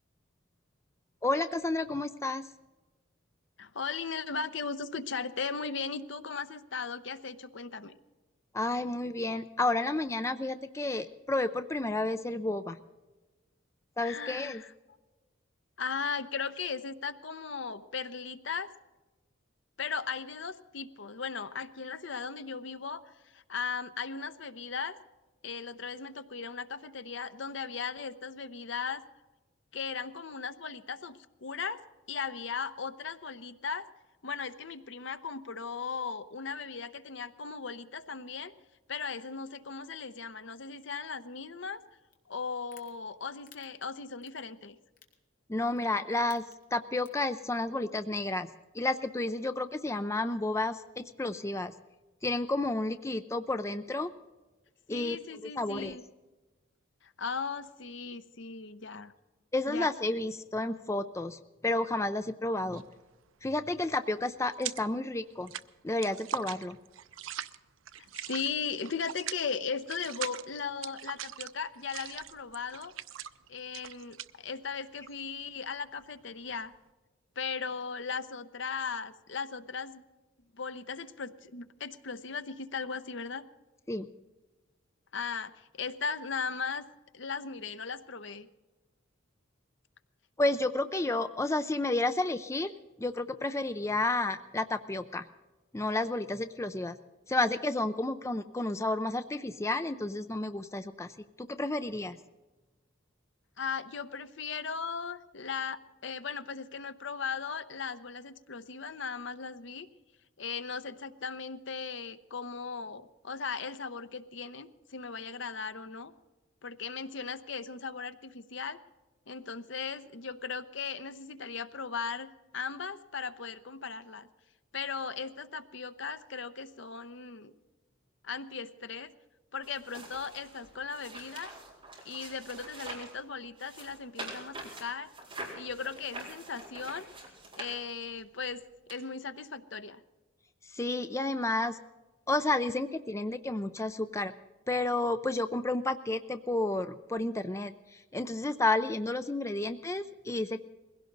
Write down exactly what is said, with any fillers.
Hola Cassandra, ¿cómo estás? Hola Inelva, qué gusto escucharte. Muy bien, ¿y tú cómo has estado? ¿Qué has hecho? Cuéntame. Ay, muy bien. Ahora en la mañana, fíjate que probé por primera vez el boba. ¿Sabes qué es? Ah, creo que es esta como perlitas, pero hay de dos tipos. Bueno, aquí en la ciudad donde yo vivo, am, hay unas bebidas. Eh, la otra vez me tocó ir a una cafetería donde había de estas bebidas que eran como unas bolitas oscuras y había otras bolitas. Bueno, es que mi prima compró una bebida que tenía como bolitas también, pero a esas no sé cómo se les llama. No sé si sean las mismas o, o si se, o si son diferentes. No, mira, las tapiocas son las bolitas negras y las que tú dices yo creo que se llaman bobas explosivas. Tienen como un liquidito por dentro y Sí, sí, son de sí, sabores. sí. Oh, sí, sí, ya. Esas las Ya. he visto en fotos, pero jamás las he probado. Fíjate que el tapioca está, está muy rico. Deberías de probarlo. Sí, fíjate que esto de bo- la, la tapioca ya la había probado en esta vez que fui a la cafetería, pero las otras, las otras bolitas explos- explosivas, dijiste algo así, ¿verdad? Sí. Ah, estas nada más las miré, no las probé. Pues yo creo que yo, o sea, si me dieras a elegir, yo creo que preferiría la tapioca, no las bolitas explosivas. Se me hace que son como que un- con un sabor más artificial, entonces no me gusta eso casi. ¿Tú qué preferirías? Ah, yo prefiero la, eh, bueno, pues es que no he probado las bolas explosivas, nada más las vi. Eh, no sé exactamente cómo, o sea, el sabor que tienen, si me vaya a agradar o no, porque mencionas que es un sabor artificial, entonces yo creo que necesitaría probar ambas para poder compararlas. Pero estas tapiocas creo que son antiestrés, porque de pronto estás con la bebida y de pronto te salen estas bolitas y las empiezas a masticar y yo creo que esa sensación eh, pues es muy satisfactoria. Sí, y además, o sea, dicen que tienen de que mucha azúcar, pero pues yo compré un paquete por, por internet. Entonces estaba leyendo los ingredientes y dice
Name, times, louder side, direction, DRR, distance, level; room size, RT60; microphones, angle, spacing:
voice 1, 1.2-2.4 8.5-12.8 14.0-14.6 45.5-46.4 46.7-48.5 48.7-51.7 52.2-54.1 54.9-55.2 55.6-56.0 59.5-62.8 63.4-65.5 65.8-66.8 83.9-84.1 90.4-95.3 95.7-97.0 97.3-102.2 140.6-141.8 142.3-144.3 144.7-150.6, left 2 dB, 15° left, 10 dB, 0.5 m, -31 dB
voice 2, 3.6-7.9 14.0-14.7 15.8-18.7 19.8-25.0 25.4-29.0 29.7-31.1 31.4-31.8 32.1-33.9 34.2-38.5 38.9-41.8 42.3-44.8 54.9-56.0 57.0-59.1 59.7-59.9 68.0-72.9 73.5-76.7 77.4-80.0 80.5-83.4 85.1-86.9 87.1-88.5 103.6-109.9 110.4-116.1 116.6-118.8 119.3-122.3 122.5-124.3 124.7-127.5 128.2-129.1 129.5-131.5 132.0-135.1 135.5-137.1 137.6-138.6 138.9-140.0, left 5 dB, 65° left, 12 dB, 0.8 m, -37 dB
sound 1, 42.1-42.2 42.7-42.9 43.5-43.6 44.2-44.4 45.0-45.1 45.7-45.9 46.2-46.6 47.0-47.3, left 8 dB, 45° left, 2.0 m, -54 dB
sound 2, 62.6-63.0 63.3-65.0 65.3-76.8, right 10 dB, 80° right, 0.6 m, -41 dB
sound 3, 129.6-133.2 133.6-138.2 138.9-139.0, right 2 dB, 25° right, 4.2 m, -45 dB
21.0 x 16.5 x 4.0 m, 1.2 s
head